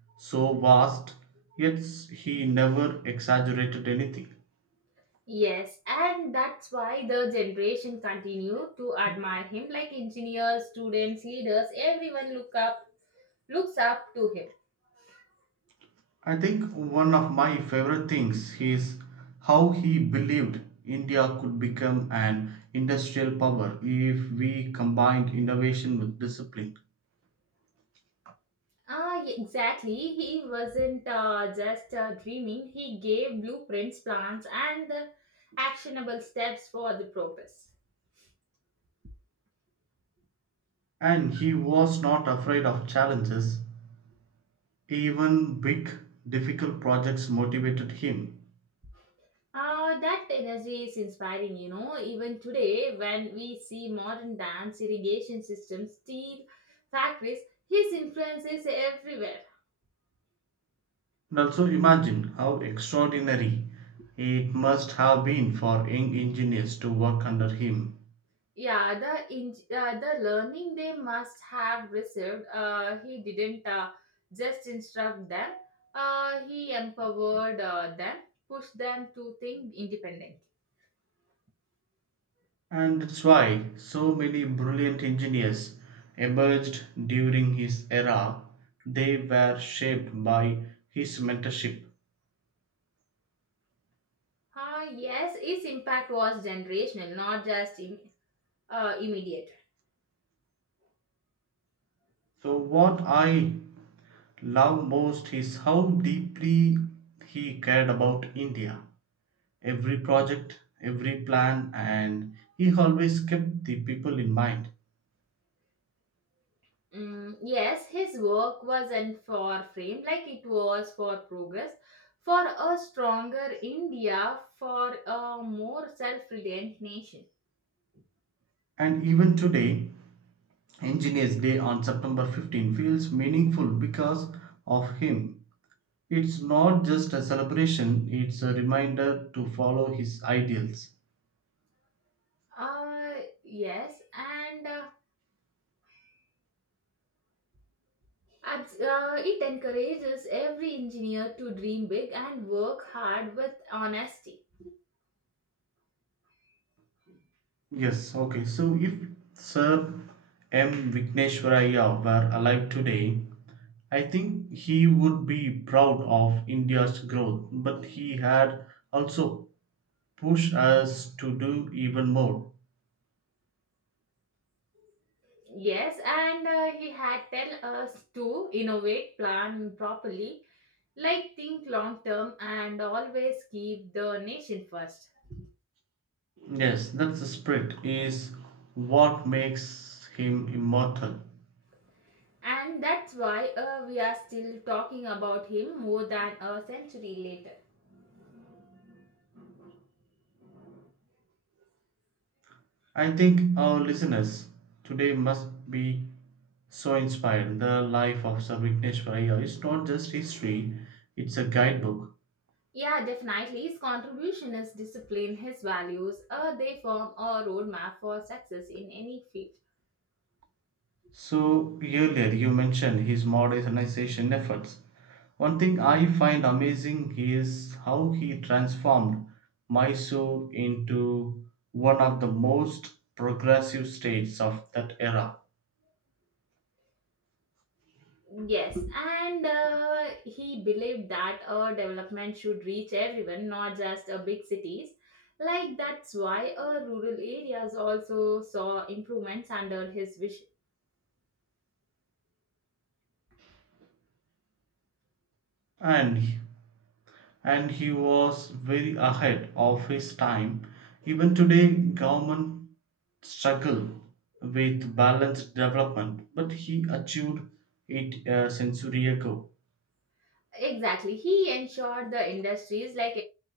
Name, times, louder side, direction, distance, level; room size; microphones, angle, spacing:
voice 1, 0.2-1.2 1.6-4.3 16.3-26.8 41.0-43.7 44.9-48.4 61.3-63.9 64.2-68.0 82.7-88.5 88.9-91.9 102.4-103.7 104.4-108.9 109.6-114.7 128.8-130.0 130.8-135.4 136.1-140.9 157.7-160.1 160.5-163.3 163.9-169.5 170.2-172.5 186.4-191.2 203.0-204.5 204.8-206.1 206.7-212.1 221.1-224.8 225.1-229.3 229.7-231.4 231.7-235.4 255.8-256.5 257.1-262.7 263.2-264.0 264.4-267.5 267.9-269.5, right 7 dB, 90° right, 0.3 m, -26 dB
voice 2, 5.3-12.8 13.5-14.5 15.0-15.2 28.9-35.1 35.6-37.5 49.5-56.6 56.9-57.4 57.7-59.4 68.6-74.0 74.3-78.2 78.5-80.3 94.6-98.0 98.7-99.6 116.9-127.2 142.5-144.9 145.9-146.0 148.4-154.7 175.4-180.4 181.0-185.0 185.3-185.5 192.4-197.6 198.2-199.0 199.3-199.8 200.4-200.9 212.7-219.5 238.3-250.4 270.5-273.2, left 1 dB, 60° right, 0.7 m, -31 dB
3.8 x 2.9 x 2.7 m
head